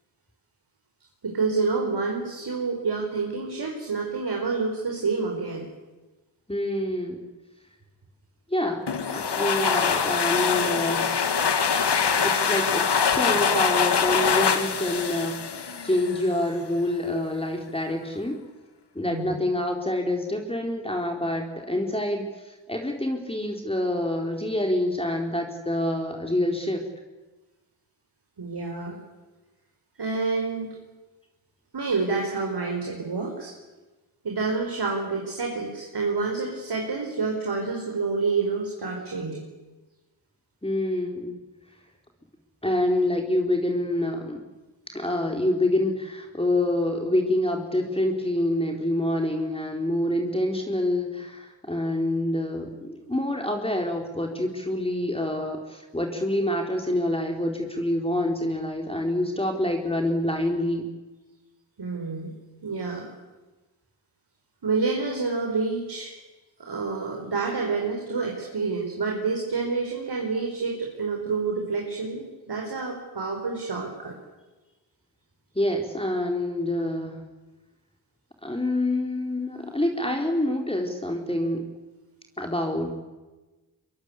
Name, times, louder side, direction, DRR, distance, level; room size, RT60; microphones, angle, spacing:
voice 1, 1.2-5.7 19.0-19.3 28.4-29.0 30.0-30.8 31.7-33.5 34.2-39.4 61.8-62.3 62.6-63.1 64.6-66.1 66.6-74.1, right 4 dB, 60° right, 1 dB, 5.3 m, -28 dB
voice 2, 6.5-7.3 8.5-11.0 12.2-18.4 18.9-26.8 40.6-41.4 42.6-44.4 44.9-60.9 75.5-77.2 78.4-81.6 82.4-83.0, left 1 dB, 15° left, 2 dB, 4.2 m, -27 dB
sound 1, 8.9-16.3, left 6 dB, 65° left, 2.4 m, -24 dB
23.5 x 22.5 x 8.5 m, 1.2 s
cardioid pair, 45°, 44 cm